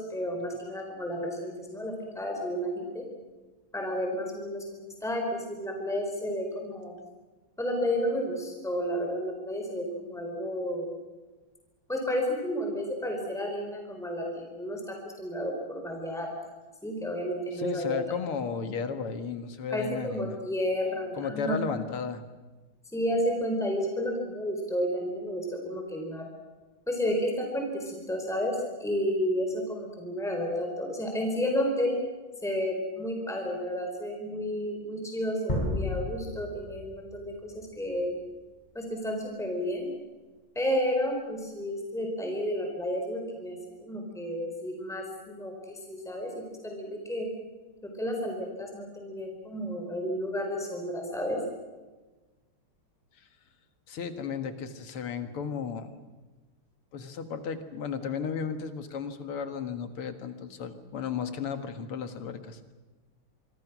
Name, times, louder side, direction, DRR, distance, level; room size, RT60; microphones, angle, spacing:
voice 1, 0.0-3.0 3.7-7.0 7.6-10.9 11.9-16.3 16.8-18.0 19.7-21.6 22.9-26.3 26.9-32.0 32.4-38.2 38.7-39.9 40.5-47.3 48.0-51.4, equal, ahead, 1 dB, 4.2 m, -31 dB
voice 2, 17.5-20.4 21.2-22.2 53.2-53.3 53.9-56.0 56.9-62.7, left 6 dB, 85° left, 9 dB, 2.6 m, -34 dB
sound 1, 35.5-37.9, left 1 dB, 20° left, 7.0 m, -33 dB
26.5 x 24.0 x 6.2 m, 1.2 s
omnidirectional pair, 2.4 m